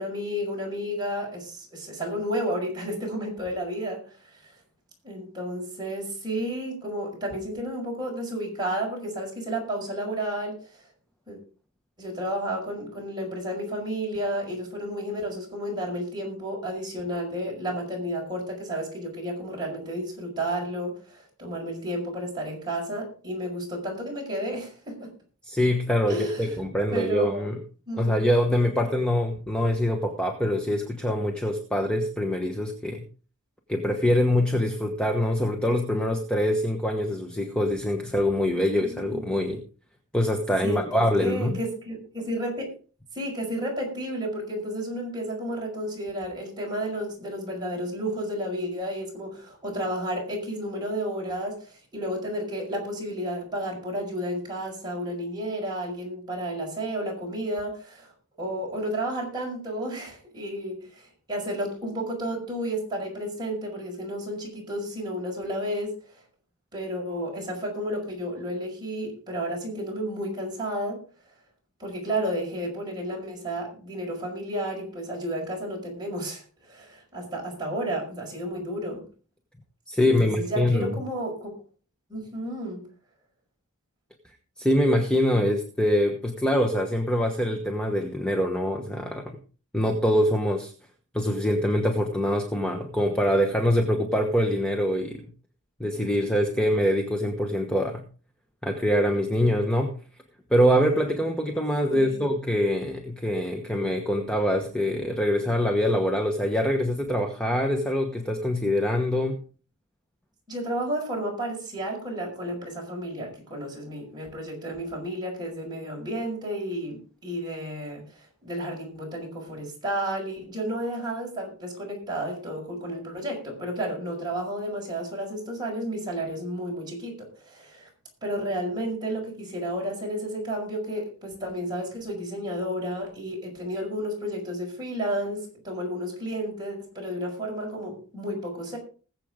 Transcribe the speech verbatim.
amigo, una amiga, es, es, es algo nuevo ahorita en este momento de la vida. Entonces, sí, como también sintiéndome un poco desubicada porque sabes que hice la pausa laboral. pues, Yo trabajaba con, con la empresa de mi familia, ellos fueron muy generosos como en darme el tiempo adicional de la maternidad corta, que sabes que yo quería como realmente disfrutarlo, tomarme el tiempo para estar en casa y me gustó tanto que me quedé. Sí, claro, yo te comprendo. Yo, mm, Pero, o sea, ujú, yo de mi parte no, no he sido papá, pero sí he escuchado muchos padres primerizos que, que prefieren mucho disfrutar, ¿no? Sobre todo los primeros tres, cinco años de sus hijos, dicen que es algo muy bello, es algo muy, pues hasta sientes invaluable, que, ¿no? que es, que, que es irrepe- sí, que es irrepetible, porque entonces uno empieza como a reconsiderar el tema de los, de los verdaderos lujos de la vida y es como o trabajar X número de horas y luego tener que la posibilidad de pagar por ayuda en casa, una niñera, alguien para el aseo, la comida, o, o no trabajar tanto y, y hacerlo un poco todo tú y estar ahí presente, porque es que no son chiquitos sino una sola vez, pero esa fue como lo que yo lo elegí, pero ahora sintiéndome muy cansada, porque claro, dejé de poner en la mesa dinero familiar y pues ayuda en casa no tenemos hasta, hasta ahora, o sea, ha sido muy duro. Sí, me Entonces ya quiero imagino. como, como- ujú, Sí, me imagino, este, pues claro, o sea, siempre va a ser el tema del dinero, ¿no? O sea, no todos somos lo suficientemente afortunados como, a- como para dejarnos de preocupar por el dinero y decidir, ¿sabes qué? Me dedico cien por ciento a, a criar a mis niños, ¿no? Pero a ver, platícame un poquito más de sí. eso que, que, que me contabas, que regresar a la vida laboral, o sea, ¿ya regresaste a trabajar? ¿Es algo que estás considerando? Yo trabajo de forma parcial con la, con la empresa familiar, que conoces mi, el proyecto de mi familia, que es de medio ambiente y, y de, del jardín botánico forestal. Y yo no he dejado de estar desconectada del todo con, con el proyecto, pero claro, no trabajo demasiadas horas estos años, mi salario es muy, muy chiquito. Pero realmente lo que quisiera ahora hacer es ese cambio que, pues también sabes que soy diseñadora y he tenido algunos proyectos de freelance, tomo algunos clientes, pero de una forma como muy poco seria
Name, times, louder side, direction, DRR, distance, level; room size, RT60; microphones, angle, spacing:
voice 1, 0.0-4.5 5.0-10.8 11.3-11.4 12.0-25.1 26.1-26.6 26.9-27.5 27.9-28.2 38.5-39.3 40.6-42.7 43.1-58.1 58.4-65.9 66.7-71.0 71.8-79.0 80.0-81.5 82.1-82.8 101.9-102.3 110.5-127.9 128.2-138.8, equal, 20° right, -2 dB, 5.5 m, -32 dB
voice 2, 25.4-27.6 28.0-33.0 33.7-39.6 40.1-41.6 79.9-81.0 84.6-89.4 89.7-90.7 91.1-95.3 95.8-98.0 98.6-99.9 100.5-109.4, equal, 5° left, 3 dB, 1.1 m, -24 dB
20.0 x 7.7 x 3.7 m, 0.38 s
head